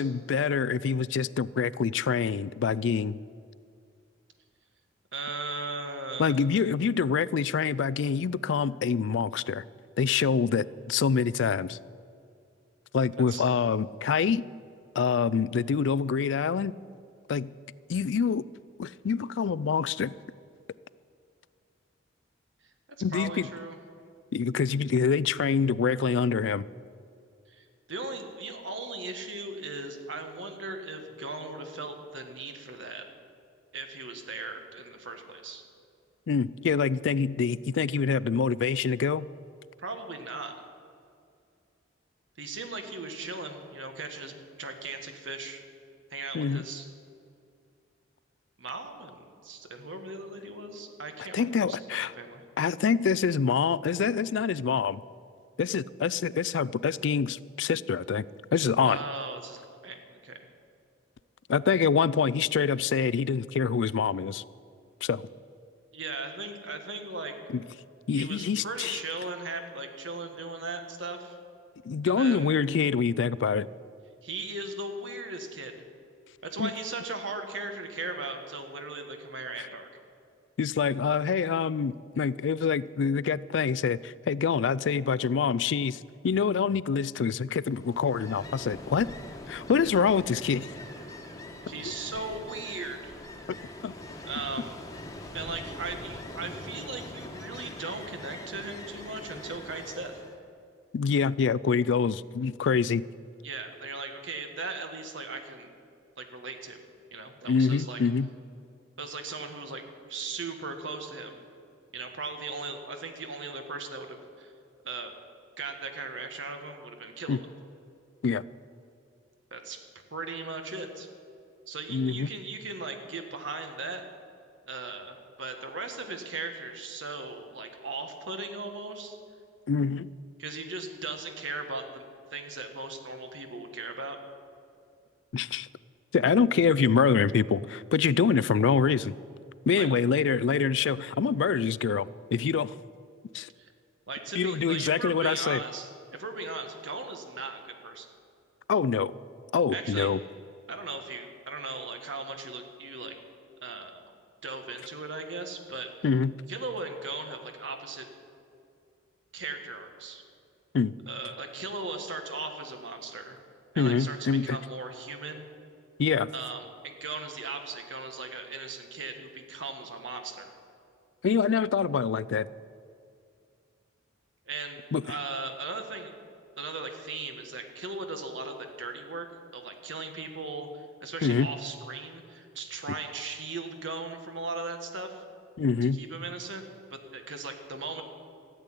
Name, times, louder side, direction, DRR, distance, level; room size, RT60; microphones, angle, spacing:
voice 1, 0.0-3.2 6.2-9.6 10.0-11.8 12.9-14.4 15.0-16.7 17.3-17.5 17.9-18.4 18.8-20.1 23.0-23.5 24.3-26.7 36.3-39.3 46.3-46.6 51.3-52.1 52.6-55.0 55.6-58.3 58.5-59.0 61.5-64.4 65.0-65.2 67.5-67.6 68.1-69.0 71.8-73.7 76.6-76.7 80.6-89.1 89.5-90.7 93.8-93.9 100.9-103.0 107.5-108.3 117.3-117.4 118.2-118.4 121.9-122.3 129.7-130.1 135.3-135.7 136.1-139.1 139.7-142.7 143.3-143.5 144.4-145.6 148.7-149.1 149.5-150.2 156.0-156.3 160.7-160.9 163.8-164.6 166.0-166.3 171.2-172.5 174.9-175.0 181.2-181.5 185.6-186.0, left 6 dB, 70° left, 20 dB, 0.4 m, -26 dB
voice 2, 5.1-6.4 13.3-13.4 23.1-23.8 27.5-33.1 33.7-35.6 39.8-40.6 42.4-45.6 46.1-46.9 48.6-52.4 58.8-60.4 65.9-67.3 68.1-71.4 72.0-72.5 74.2-75.7 76.4-79.9 91.7-93.1 94.2-94.7 95.3-100.2 103.4-105.7 106.2-106.8 107.1-108.0 109.0-109.8 110.1-111.4 111.9-114.5 114.8-115.1 115.6-117.5 119.5-119.8 120.1-121.1 121.7-124.0 124.7-129.2 130.4-132.0 132.3-134.2 139.7-139.9 143.6-143.7 144.1-148.1 149.7-150.1 150.7-153.2 153.6-154.0 154.4-155.9 156.5-158.0 159.3-160.2 161.1-163.4 163.7-165.5 166.3-170.5 174.4-176.1 176.6-179.3 179.5-185.2 185.9-186.6 186.9-188.0, right 3 dB, 80° right, 6 dB, 1.7 m, -38 dB
Ocean, 87.6-100.4, left 1 dB, 20° left, 1.2 m, -43 dB
14.0 x 8.3 x 9.9 m, 2.4 s
head